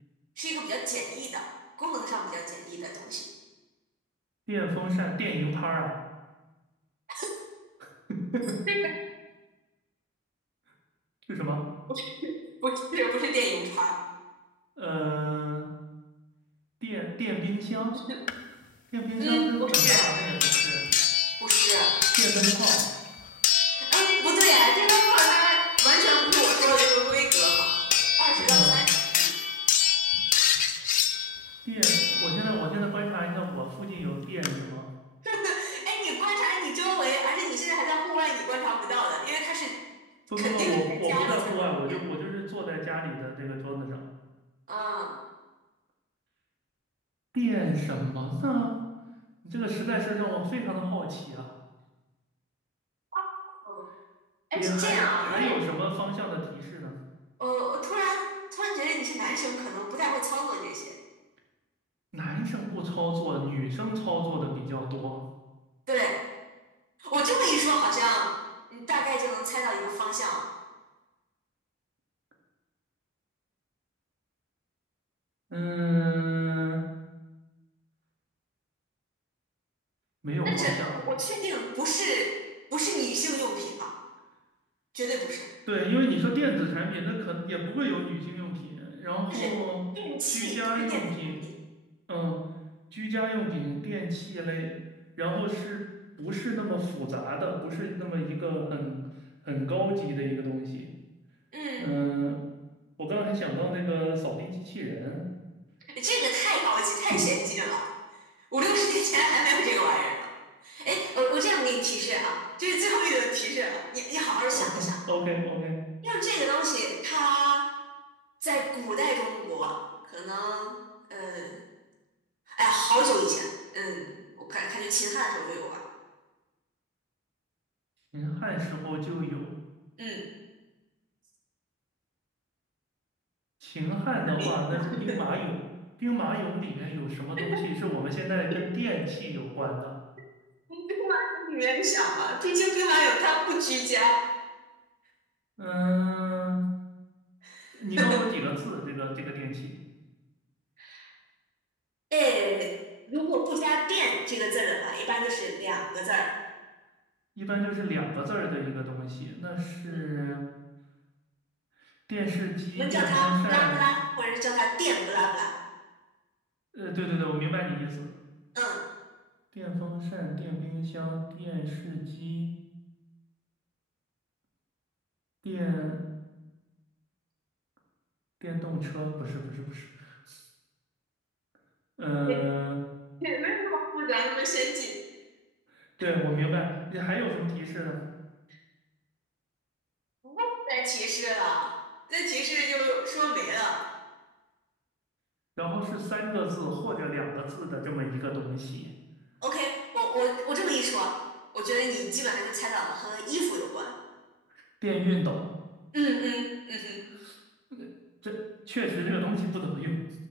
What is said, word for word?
是一个比较简易的功能上比较简易的东西。电风扇、电蝇拍啊，是什么？不是，不是，不是电蝇拍。呃，电电冰箱，电冰箱是很大的那个，不是，不是。电灯泡。嗯，不对啊，电灯泡它完全不是我说的这个规格嘛，二十到三十。电，我现在我现在观察一下，我附近有电什么？哎，你观察你周围，而且你现在还在户外，你观察不到的，因为它是肯定是我我不在户外，我就我就是坐在家里的这个桌子上。啊。电什么呢？你这个实在是让我非常的好奇啊。哎，是这样啊。还有什么方向的提示呢？呃，我突然突然觉得你是男生，可能不太会操作这些。男生不操作，女生操作的比较多。对，我这么一说，好像你大概就能猜到一个方向。嗯，没有方向。我确定不是不是女性用品吧？绝对不是。对，因为你说电子产品，那可能也不会有女性用品，然后居家用品。嗯，居家用品、电器类，然后是不是那么复杂的，不是那么一个很很高级的一个东西。嗯。嗯，我刚才想到那个扫地机器人。这个太高级、太先进了，五六十年前还没有这个玩意儿呢。哎，我我这样给你提示啊，这是最后一个提示，你你好好想一想。OK OK。因为这个东西，它在古代中国可能呃。哎，好久以前，嗯，我感感觉秦汉时候就有吧。秦汉时候就有。嗯。秦汉的话，那是兵马俑。兵马俑里面有什么东西是我们现在跟电器有关的？兵马俑里面想吧，毕竟兵马俑它不居家。嗯，你告诉我几个字？这个这个电器。哎，如果不加“电”这个字的话，一般就是两个字儿。一般就是两个字儿的一个东西，那是电视机、电风扇。不拉不拉，或者是叫它电不拉不拉。呃，对对对，我明白你意思。嗯。电风扇、电冰箱、电视机、电电动车，不是不是不是。呃，也没有那么复杂，那么先进。对，我明白。你还有什么提示呢？不再提示了，再提示就说没了。然后是三个字或者两个字的这么一个东西。OK， 我我我这么一说，我觉得你基本上就猜到了，和衣服有关。电熨斗。嗯嗯嗯哼。这确实这个东西不怎么用。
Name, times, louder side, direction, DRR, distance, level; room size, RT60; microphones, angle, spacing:
voice 1, 0.4-1.5 1.8-3.3 7.1-7.3 8.7-8.8 11.9-12.3 12.6-14.0 18.1-18.2 19.2-20.1 21.4-22.0 23.7-27.7 28.2-28.9 29.2-29.4 35.2-39.8 40.4-40.7 41.1-42.0 44.7-45.2 53.1-53.2 53.6-53.9 54.5-55.6 57.4-61.0 65.9-66.2 67.0-68.3 68.7-70.5 80.4-82.3 82.7-83.9 84.9-85.5 89.3-89.5 90.0-91.5 101.5-101.9 105.9-107.9 108.5-110.3 110.6-115.0 116.0-117.7 118.4-119.8 120.1-120.8 121.1-121.6 122.6-125.8 130.0-130.2 134.4-135.2 137.4-137.6 140.7-144.2 147.4-147.7 148.0-148.2 150.8-151.1 152.1-152.7 153.1-156.3 159.9-160.0 162.8-165.6 168.6-168.8 182.3-182.4 183.2-185.0 190.2-191.7 192.1-193.8 199.4-201.2 201.5-203.9 205.9-207.0, right 2 dB, 45° right, -1 dB, 2.1 m, -28 dB
voice 2, 4.5-5.9 7.8-8.5 11.3-11.6 14.8-15.7 16.8-17.9 18.9-20.8 22.2-22.9 28.4-28.7 31.7-34.9 40.3-44.0 47.3-48.7 49.4-51.5 54.6-56.9 62.1-65.2 75.5-76.8 80.2-80.9 85.7-89.8 90.3-91.3 92.1-92.3 92.9-94.7 95.2-95.8 96.2-99.0 99.4-100.9 101.8-102.4 103.0-105.2 114.5-115.8 128.1-129.5 133.6-135.5 136.0-139.9 145.6-146.6 147.7-149.7 157.4-160.4 162.1-163.8 166.7-168.1 169.5-172.5 175.4-176.0 178.4-180.4 182.0-182.8 186.0-188.0 195.6-198.9 204.8-205.5 207.2-207.4 207.7-207.9 208.2-208.3 208.7-210.0, right 1 dB, 60° right, 0 dB, 2.1 m, -31 dB
sound 1, 18.3-18.4 19.7-32.7 34.0-34.1 34.4-34.5, left 9 dB, 45° left, 0.6 m, -24 dB
13.5 x 9.9 x 3.4 m, 1.1 s
head